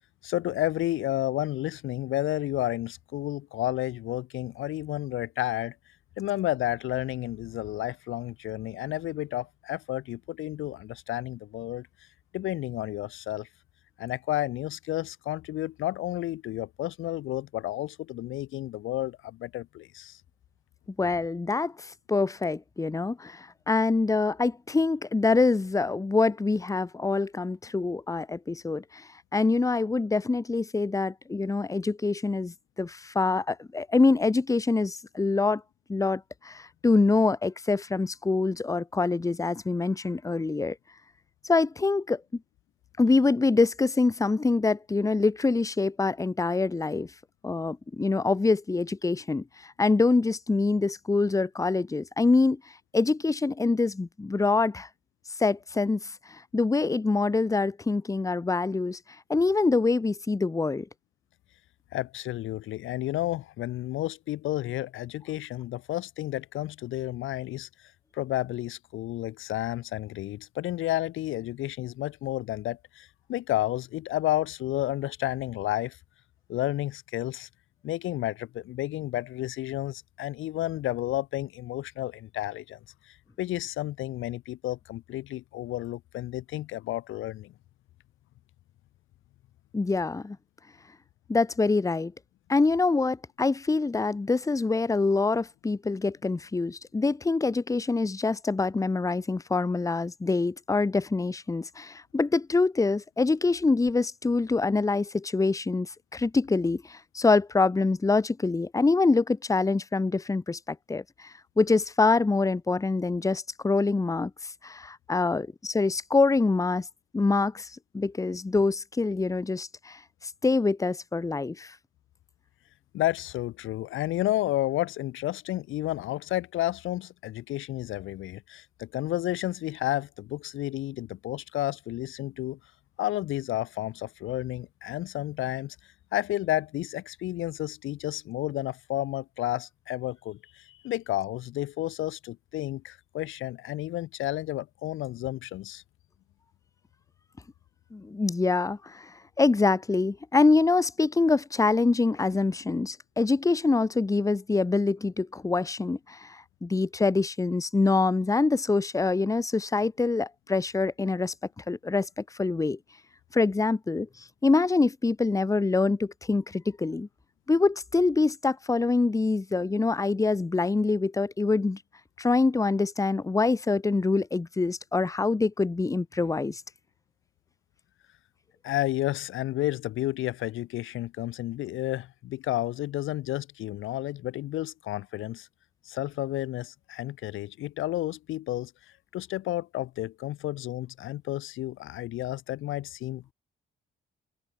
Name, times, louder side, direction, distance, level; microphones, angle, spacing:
voice 1, 0.2-5.7 6.2-11.9 12.3-13.5 14.0-20.2 61.9-67.7 68.1-76.0 76.5-77.5 77.8-82.8 83.1-87.5 122.9-132.6 133.0-135.8 136.1-145.8 178.6-185.5 185.8-188.7 189.1-193.3, left 15 dB, 80° left, 1.2 m, -31 dB
voice 2, 21.0-35.6 35.9-40.8 41.4-42.2 43.0-47.1 47.4-52.6 52.9-54.9 55.4-59.0 59.3-60.9 89.7-90.4 91.3-92.1 92.5-116.9 117.1-121.7 147.9-162.8 163.3-167.1 167.5-171.8 172.2-176.6, left 3 dB, 15° left, 0.9 m, -25 dB
cardioid pair, 90°, 20 cm